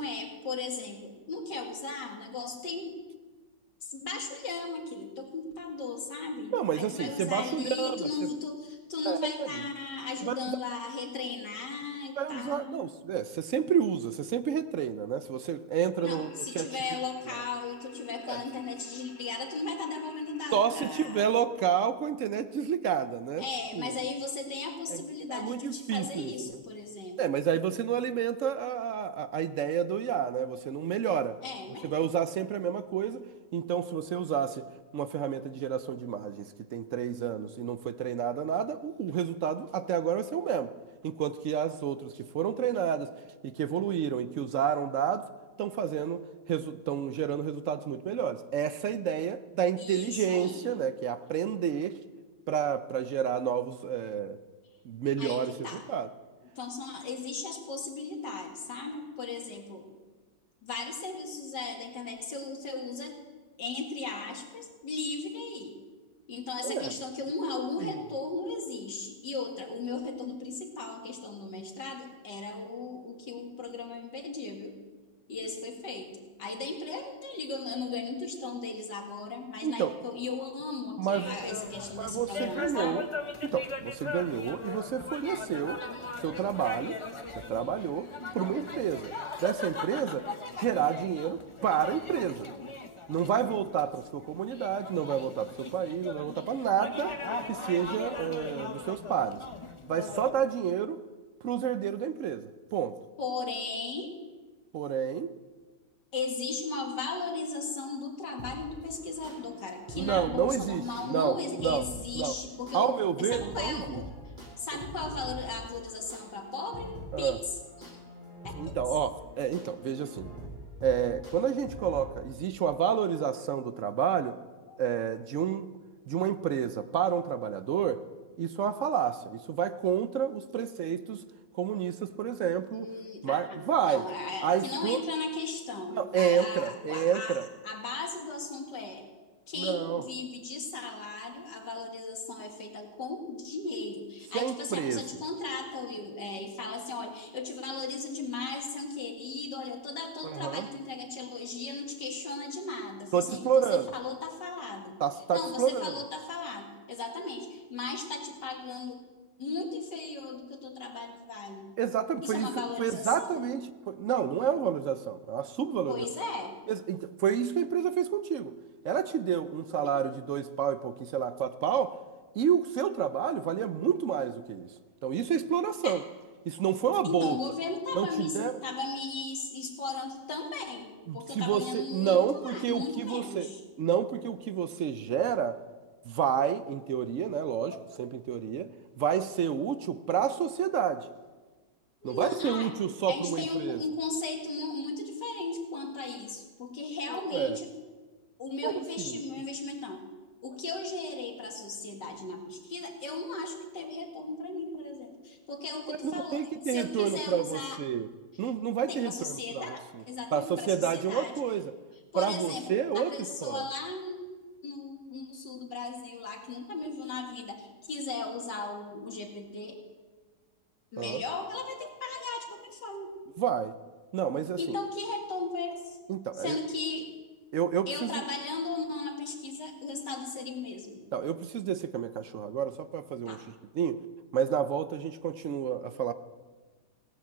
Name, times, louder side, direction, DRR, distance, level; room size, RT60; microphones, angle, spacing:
voice 1, 0.0-2.9 3.8-12.9 16.0-21.2 23.4-27.2 31.4-31.9 49.8-50.8 55.2-55.8 56.6-59.9 60.6-63.2 63.6-65.8 66.3-74.7 75.3-83.0 103.2-104.1 106.1-114.0 114.6-117.4 117.8-118.0 118.4-118.7 124.7-124.8 132.7-137.4 137.6-139.1 139.5-155.0 155.3-159.0 159.4-161.7 162.2-163.5 165.9-166.6 169.8-169.9 175.8-176.0 177.0-183.6 192.0-192.8 193.1-197.7 198.4-200.0 200.4-207.8 208.9-211.3 212.1-214.3 214.6-219.8 220.9-223.1 224.6-226.0 226.3-227.1 227.9-231.0 233.3-233.4, left 3 dB, 80° left, 2 dB, 2.6 m, -36 dB
voice 2, 6.5-8.1 9.1-9.6 10.2-10.6 12.2-16.3 16.5-16.7 17.3-17.4 18.3-18.4 20.5-23.5 23.7-24.0 24.9-25.0 25.3-26.3 27.2-31.4 31.8-33.2 33.5-34.7 34.9-40.7 41.0-43.1 43.4-45.3 45.6-52.0 52.5-54.4 54.8-56.1 66.6-66.9 67.8-68.0 79.6-79.9 81.0-81.4 82.0-83.1 83.4-85.8 86.2-87.0 87.5-89.1 89.4-90.3 90.6-92.5 93.1-97.2 97.5-99.4 99.9-101.0 101.4-103.0 104.7-105.3 109.9-111.8 112.1-112.3 112.7-114.0 117.1-117.4 118.5-120.3 120.8-124.4 124.8-125.7 126.1-128.0 128.4-131.2 131.5-132.9 133.2-134.0 134.4-135.0 135.9-137.5 139.6-140.0 144.3-145.0 150.2-150.7 153.1-153.9 155.0-155.9 161.8-163.6 163.9-166.1 166.7-168.5 168.8-172.0 172.4-174.7 175.0-176.0 176.5-177.4 177.9-178.6 181.1-183.5 183.8-185.6 186.1-188.7 189.0-191.1 192.0-193.8 197.1-197.6 198.6-198.7 199.1-199.2 205.9-208.1 208.4-210.0 210.3-211.7 212.1-213.6 221.0-221.2 223.4-223.7 224.1-224.8 226.1-226.6 227.5-228.2 231.1-233.4 233.7-234.0 234.3-236.1, right 9 dB, 65° right, 12 dB, 0.8 m, -30 dB
sound 1, 16.0-21.1, left 1 dB, 65° left, 2.8 m, -52 dB
sound 2, 81.1-100.3, left 3 dB, 25° left, 0.6 m, -39 dB
sound 3, 108.4-122.1, equal, 25° right, 7.0 m, -45 dB
17.0 x 9.7 x 7.4 m, 1.3 s
omnidirectional pair, 1.8 m